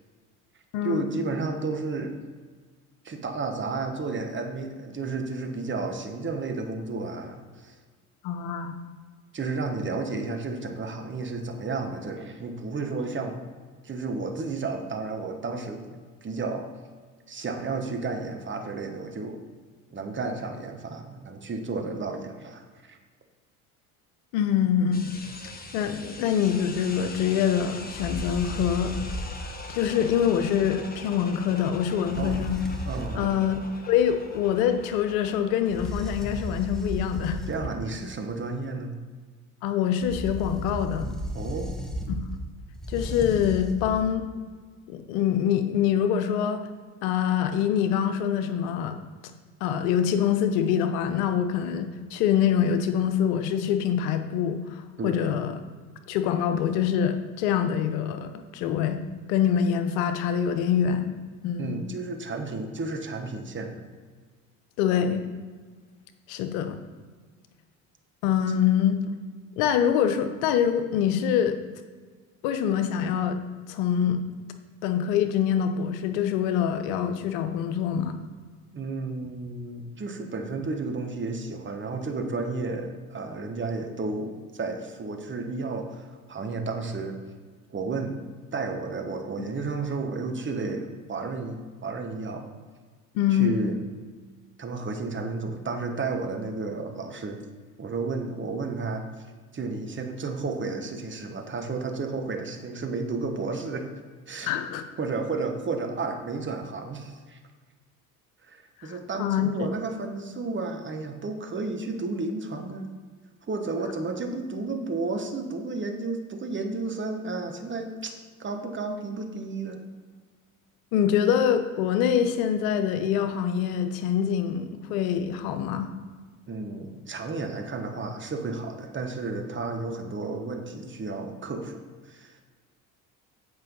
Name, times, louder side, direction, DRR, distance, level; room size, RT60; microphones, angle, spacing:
voice 1, 0.8-2.1 3.0-7.7 9.3-13.4 13.8-16.7 17.3-19.4 19.9-23.0 32.2-32.4 32.9-33.3 37.5-38.9 41.3-41.8 55.0-55.3 61.6-63.8 78.7-87.2 87.7-88.2 88.5-92.5 93.3-93.8 94.6-97.4 97.8-99.1 99.5-103.9 104.3-104.5 105.0-107.4 108.4-112.9 113.5-119.8 126.5-131.8 132.1-132.4, right 3 dB, 25° right, 5 dB, 1.4 m, -32 dB
voice 2, 8.2-8.8 24.3-25.1 25.7-28.9 29.7-32.6 33.2-33.6 33.9-37.4 39.6-41.1 42.9-44.3 44.9-46.6 47.0-49.0 49.6-55.5 56.1-59.0 59.3-61.1 61.4-61.8 64.8-65.2 66.3-66.8 68.2-69.0 69.6-71.6 72.4-73.4 73.7-74.2 74.8-78.2 89.4-89.5 93.1-93.6 104.5-104.8 108.8-109.7 120.9-125.9, left 9 dB, 75° left, 8 dB, 1.0 m, -25 dB
sound 1, 24.9-36.9, left 3 dB, 20° left, 1.3 m, -42 dB
sound 2, 27.9-29.6 32.0-33.4 35.7-37.9 40.0-44.2, equal, ahead, 1.3 m, -34 dB
8.0 x 5.6 x 5.5 m, 1.5 s
hypercardioid pair, 65°, 43 cm